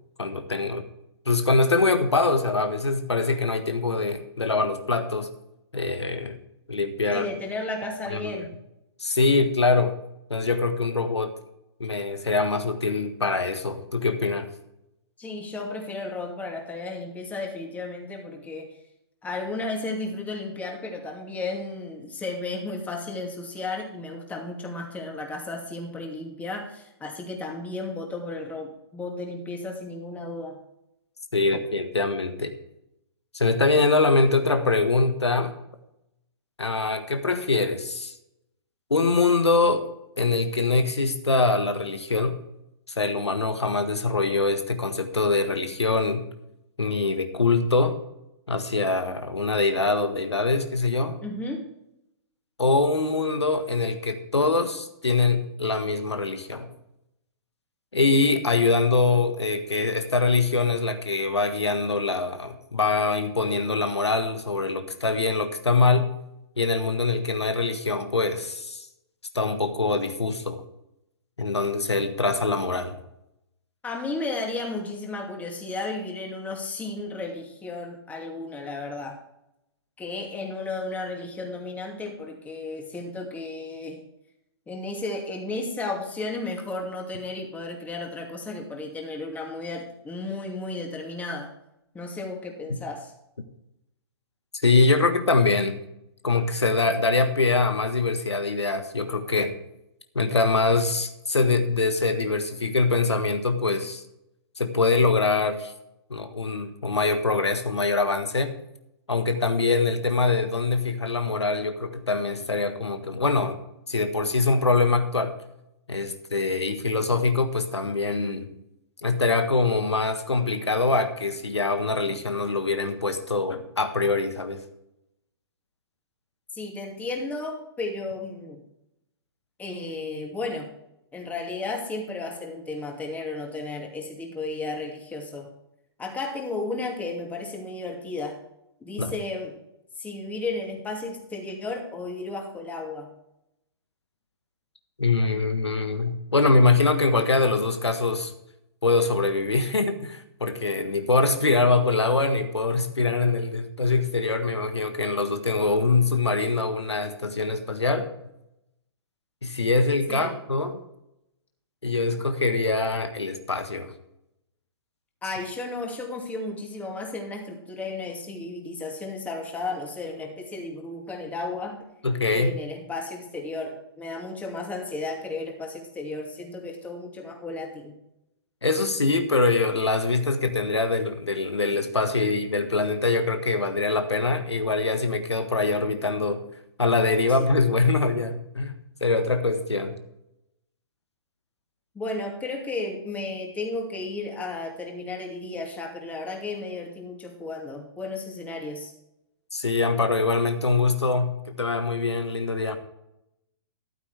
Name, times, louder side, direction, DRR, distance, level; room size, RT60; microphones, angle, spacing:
voice 1, 0.2-0.8 1.2-5.3 5.7-6.4 6.7-7.3 8.1-8.4 9.0-9.9 10.3-11.3 11.8-14.5 31.3-32.5 33.3-35.5 36.6-38.1 38.9-39.8 40.2-42.4 43.0-46.3 46.8-48.0 48.5-51.2 52.6-56.7 57.9-66.1 66.6-68.9 69.3-70.6 71.4-73.0 94.6-95.8 96.2-99.5 100.1-104.0 104.6-105.7 106.1-108.5 109.1-113.6 113.9-115.4 115.9-118.5 119.0-124.6 139.0-139.1 145.0-148.3 148.8-158.1 159.4-160.8 161.8-163.9 172.0-172.5 178.6-186.4 186.8-190.0 199.5-202.8, left 3 dB, 85° left, 8 dB, 1.4 m, -23 dB
voice 2, 7.1-8.5 15.2-18.8 19.2-30.6 51.2-51.6 73.8-79.2 80.0-84.0 84.7-91.5 91.9-93.1 126.5-128.6 129.6-130.7 131.1-135.5 136.0-138.4 138.8-139.6 140.0-143.1 160.1-160.4 165.2-171.8 172.3-177.9 187.4-187.5 191.9-198.9, left 3 dB, 10° left, 1 dB, 2.6 m, -33 dB
14.0 x 12.0 x 3.4 m, 0.84 s
figure-of-eight pair, 125°, 14 cm